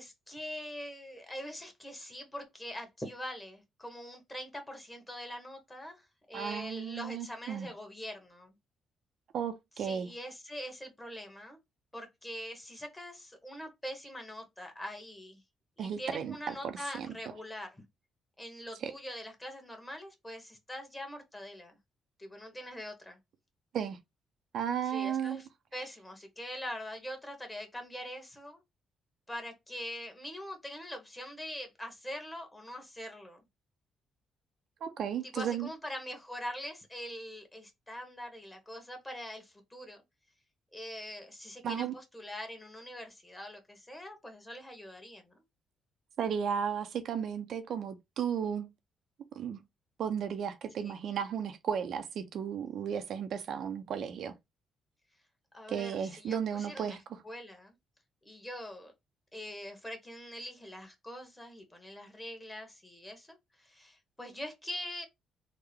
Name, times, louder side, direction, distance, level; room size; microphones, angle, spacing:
voice 1, 0.0-8.5 9.8-11.6 11.9-15.4 15.8-17.8 18.4-21.8 22.2-23.2 24.8-28.6 29.3-33.4 35.3-40.0 40.7-45.4 50.8-50.9 55.5-57.7 58.2-58.9 59.3-65.0, equal, 15° left, 1.2 m, -43 dB
voice 2, 6.3-7.7 9.3-10.1 15.8-17.1 18.8-18.9 23.7-24.0 24.5-25.4 34.8-35.7 41.6-41.9 46.2-48.7 49.3-49.6 50.0-54.3 55.7-57.0, right 8 dB, 65° right, 0.5 m, -34 dB
3.6 x 2.1 x 3.2 m
cardioid pair, 90°, 0 cm